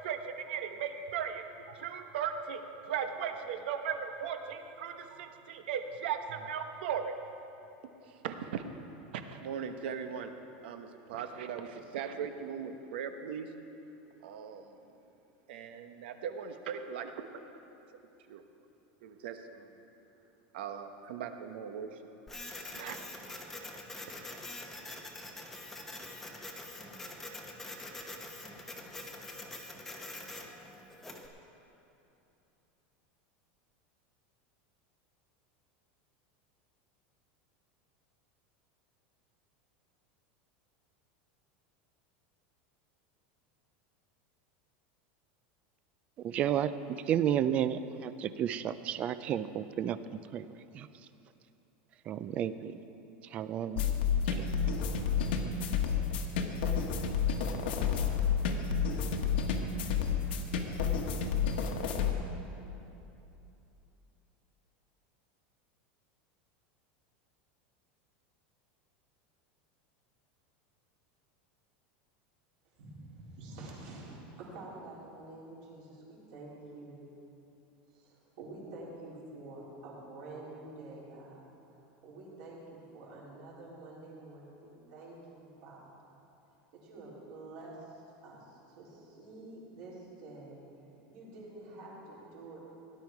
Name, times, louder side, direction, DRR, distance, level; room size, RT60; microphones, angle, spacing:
voice 1, 0.0-7.1 8.1-8.6 9.1-10.3 10.6-13.5 14.2-14.8 15.5-17.1 18.3-18.4 19.0-19.7 20.5-22.0 22.7-23.0, right 7 dB, 75° right, 7 dB, 1.0 m, -38 dB
Printer, 22.3-31.3, left 2 dB, 5° left, 0.8 m, -45 dB
voice 2, 46.2-50.0 50.3-50.9 52.1-52.8 53.3-53.9 54.3-54.5, right 10 dB, 25° right, 13 dB, 0.3 m, -32 dB
sound 1, 53.8-62.1, left 6 dB, 75° left, 1.3 m, -30 dB
voice 3, 72.7-77.0 77.9-81.4 82.0-85.9 86.8-90.6 91.1-92.6, right 2 dB, 50° right, -6 dB, 3.7 m, -48 dB
17.5 x 11.0 x 4.7 m, 2.9 s
supercardioid pair, 180°, 6 cm